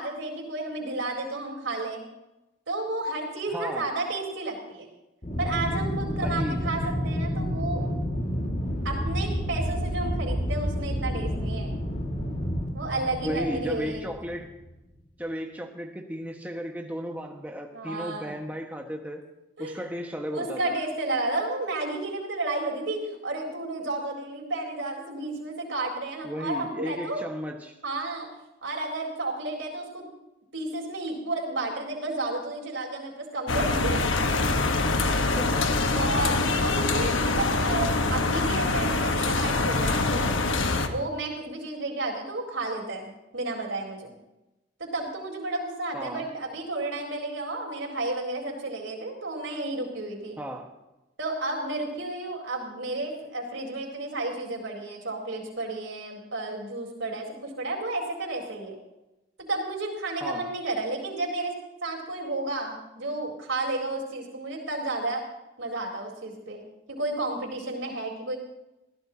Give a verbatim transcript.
थे कि कोई हमें दिला दे तो हम खा ले, तो वो हर चीज ना ज्यादा टेस्टी लगती है। पर आज हम खुद कमा के खा सकते हैं ना, तो वो अपने पैसों से जो हम खरीदते हैं उसमें इतना टेस्ट नहीं है, वो अलग ही लगती है। जब एक चॉकलेट जब एक चॉकलेट के तीन हिस्से करके दोनों तीनों बहन भाई खाते थे, उसका टेस्ट अलग होता था। उसका टेस्ट अलग था। वो मैगी के लिए भी तो लड़ाई होती थी, और तूने ज्यादा ले ली, पहले ज्यादा से बीच में से काट रहे हैं हम, और हम एक एक चम्मच। हाँ, और अगर चॉकलेट है तो उसको पीसेस में इक्वल बांट रहे थे, बस ज्यादा तो नहीं चला के हमें बस कम कर वो मैं कुछ भी चीज लेके आती हूँ तो वो खा लेता है बिना बताए मुझे, तो तब तो मुझे बड़ा गुस्सा आता है। बट अभी थोड़े टाइम पहले क्या हुआ, मेरे भाई वगैरह सब चले गए थे तो मैं यहीं रुकी हुई थी। हाँ। तो अब मैं रुकी हुई हूँ, अब मेरे फ्रिज में इतनी सारी चीजें पड़ी हैं, चॉकलेट्स पड़ी हैं, जूस पड़ा है, सब कुछ पड़ा है, वो ऐसे का वैसे ही है। तो तब मुझे खाने का मन नहीं करा, लेकिन जब मेरे साथ कोई होगा जो खा लेगा उस चीज को, मुझे तब ज्यादा मजा आता है उस चीज पे, कि कोई कंपटीशन में है कि कोई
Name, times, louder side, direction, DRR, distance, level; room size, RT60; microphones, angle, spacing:
voice 1, 0.0-2.0 2.7-4.9 5.4-7.9 8.8-11.7 12.7-14.0 17.7-18.3 19.6-19.8 20.3-27.2 27.8-28.3 28.6-30.0 30.5-34.1 35.9-36.4 36.6-40.3 40.9-44.1 44.8-50.4 51.2-58.8 59.5-61.5 61.8-65.2 65.6-66.6 66.9-68.4, right 2 dB, 75° right, 0 dB, 4.1 m, -32 dB
voice 2, 3.5-3.9 6.2-6.9 13.2-14.5 15.2-19.2 19.6-20.7 26.2-27.7 35.4-35.6 45.9-46.3 50.4-50.7 60.2-60.5, equal, 10° right, 2 dB, 1.5 m, -34 dB
Aircraft, 5.2-14.7, equal, 35° left, 2.1 m, -30 dB
sound 1, 33.5-40.9, left 3 dB, 75° left, 1.3 m, -24 dB
21.5 x 16.0 x 2.9 m, 0.98 s
head